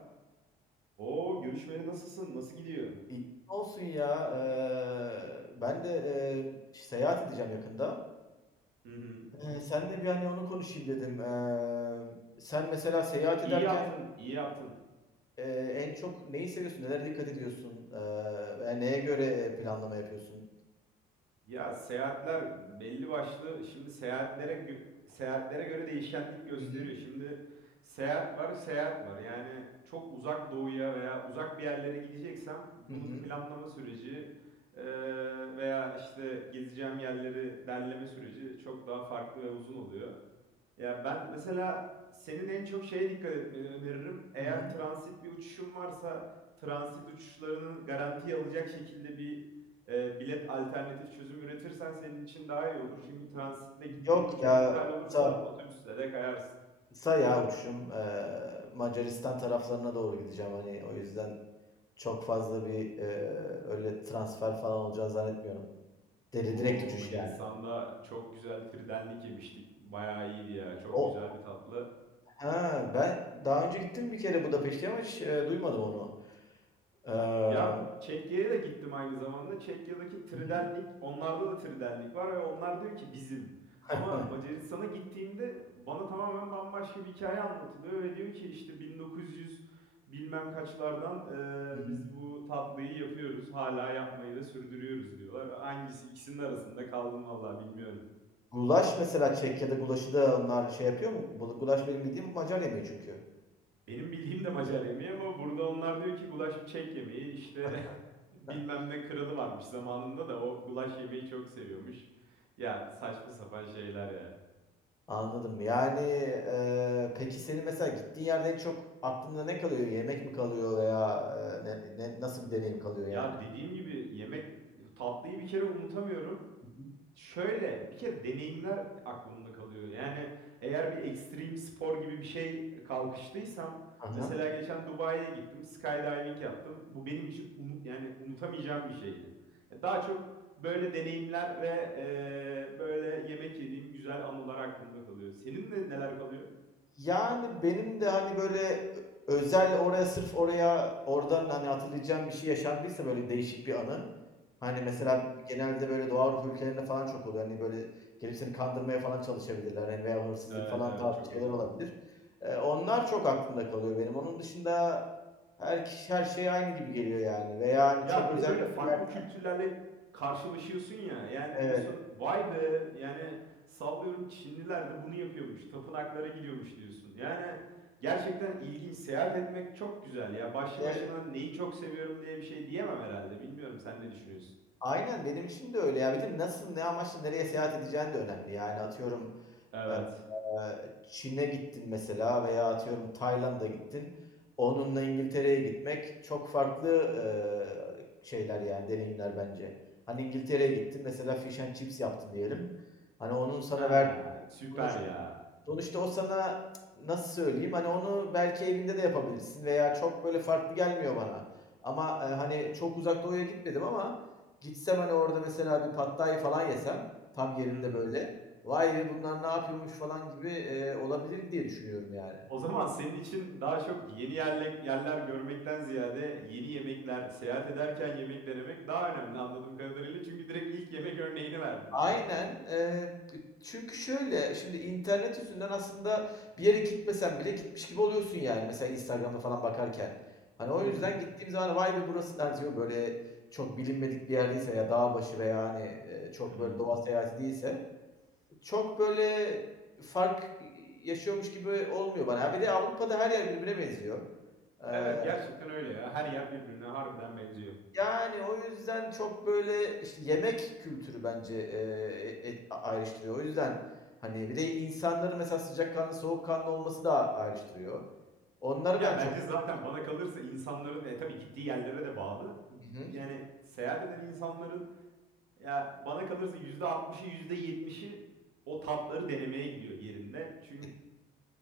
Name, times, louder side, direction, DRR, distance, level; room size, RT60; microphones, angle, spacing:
voice 1, 1.0-2.9 8.8-9.3 13.4-14.7 21.5-24.8 25.1-27.4 27.9-34.3 34.7-40.2 40.8-41.8 42.2-46.2 46.6-49.4 49.9-56.4 66.5-71.9 77.5-83.5 83.9-89.6 90.1-98.0 103.9-107.9 108.3-112.0 112.6-114.3 123.1-124.4 124.8-126.5 127.2-133.8 134.1-139.3 139.7-140.2 140.6-146.5 154.8-155.1 160.5-161.1 161.3-161.6 168.1-169.7 170.1-173.4 173.7-177.6 178.0-184.5 189.7-190.2 203.8-205.4 217.7-218.1 222.5-231.9 240.8-241.1 246.5-246.8 254.9-257.7 269.0-272.8 273.1-273.4 273.7-274.8 275.6-278.2 278.7-280.9, right 4 dB, 80° right, 1 dB, 0.7 m, -38 dB
voice 2, 3.5-8.0 9.3-13.9 15.4-20.4 26.6-26.9 32.9-33.2 44.4-44.7 52.9-53.0 53.9-54.8 55.1-55.3 57.0-61.4 62.0-65.6 66.3-67.4 70.9-71.1 72.4-76.1 77.0-77.8 80.3-80.6 83.8-84.2 91.7-92.0 98.5-103.2 107.9-108.0 108.5-108.6 115.1-118.8 119.0-123.3 126.8-126.9 134.0-134.3 147.0-149.0 149.3-154.0 154.6-157.8 158.2-161.9 162.4-165.0 165.6-169.0 171.5-171.8 180.8-181.0 184.8-189.3 189.9-190.0 190.3-194.1 194.6-199.7 200.1-202.7 203.2-204.1 204.7-204.9 205.7-206.6 207.0-211.4 211.8-214.1 214.6-217.0 217.4-218.3 218.6-222.4 231.9-240.1 240.6-243.1 243.5-247.8 248.6-249.6 250.0-254.2 254.8-255.4 257.9-263.8 264.2-268.0 268.6-269.2 272.8-273.1, left 2 dB, 20° left, 3 dB, 0.5 m, -33 dB
3.5 x 2.1 x 3.4 m, 1.1 s
cardioid pair, 110°, 17 cm